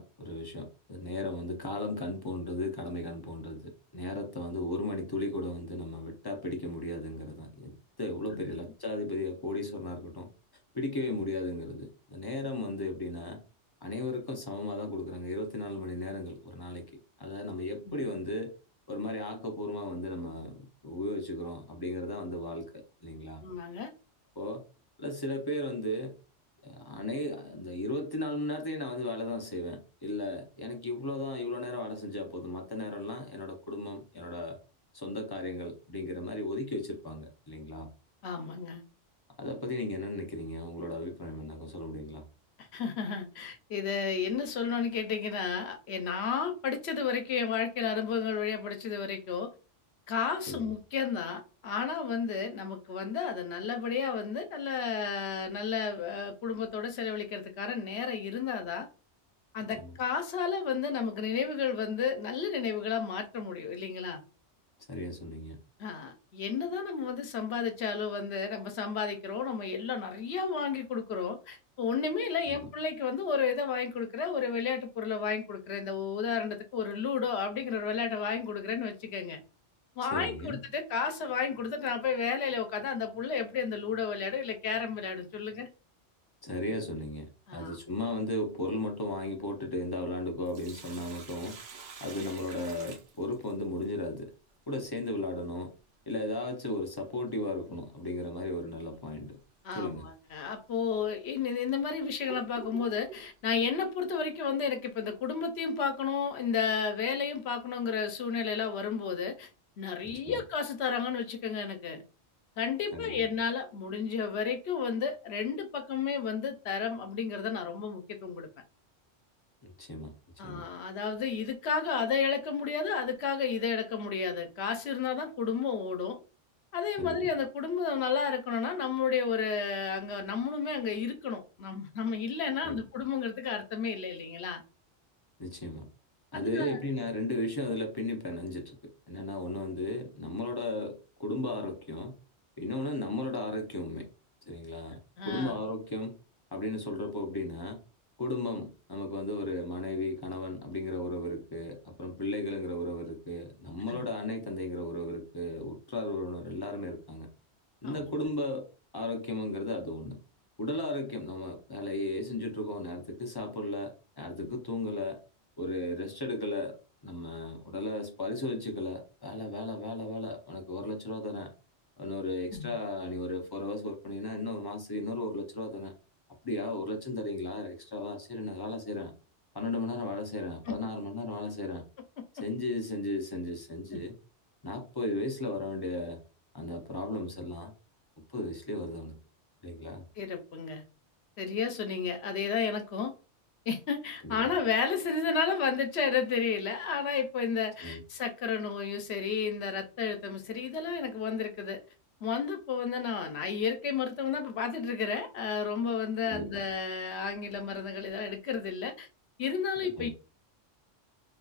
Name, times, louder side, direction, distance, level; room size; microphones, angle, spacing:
voice 1, 0.0-10.3 10.7-13.4 13.8-16.9 17.2-18.5 18.9-23.4 24.4-24.6 25.0-26.2 26.6-34.6 34.9-37.9 39.4-42.2 50.5-50.7 59.8-60.0 64.9-65.6 72.5-72.7 80.1-80.6 86.4-91.6 92.0-94.3 94.7-95.7 96.1-99.4 99.7-100.1 110.0-110.4 112.9-113.2 119.6-120.1 120.4-120.6 127.0-127.2 132.6-132.8 135.4-135.9 136.3-142.1 142.6-144.1 144.5-145.0 145.3-146.1 146.5-147.8 148.2-157.3 157.8-158.7 158.9-160.2 160.6-165.2 165.6-166.8 167.0-171.5 172.0-175.9 176.4-179.1 179.5-181.8 182.4-184.1 184.6-186.2 186.5-187.7 188.3-189.2 189.6-190.0 194.2-194.4 197.8-198.0 206.2-206.6 210.0-210.1, left 2 dB, 35° left, 0.4 m, -35 dB
voice 2, 23.4-23.9 38.2-38.8 42.7-49.5 50.1-58.9 59.5-64.2 65.8-79.4 80.0-85.7 87.5-87.8 99.6-109.5 109.8-112.0 112.6-118.5 120.4-126.2 126.7-134.6 136.3-136.8 145.2-145.6 153.9-154.0 157.8-158.3 164.4-164.5 172.5-172.7 180.7-180.8 183.9-184.0 190.2-190.8 191.4-193.1 193.7-201.8 202.2-209.1 209.4-210.1, left 6 dB, 65° left, 0.9 m, -32 dB
Sink (filling or washing), 90.2-93.8 96.2-96.3 98.2-98.4 98.9-99.0 99.8-100.0 100.6-100.7 101.4-103.3, right 5 dB, 75° right, 1.0 m, -47 dB
2.7 x 2.3 x 3.9 m
omnidirectional pair, 1.2 m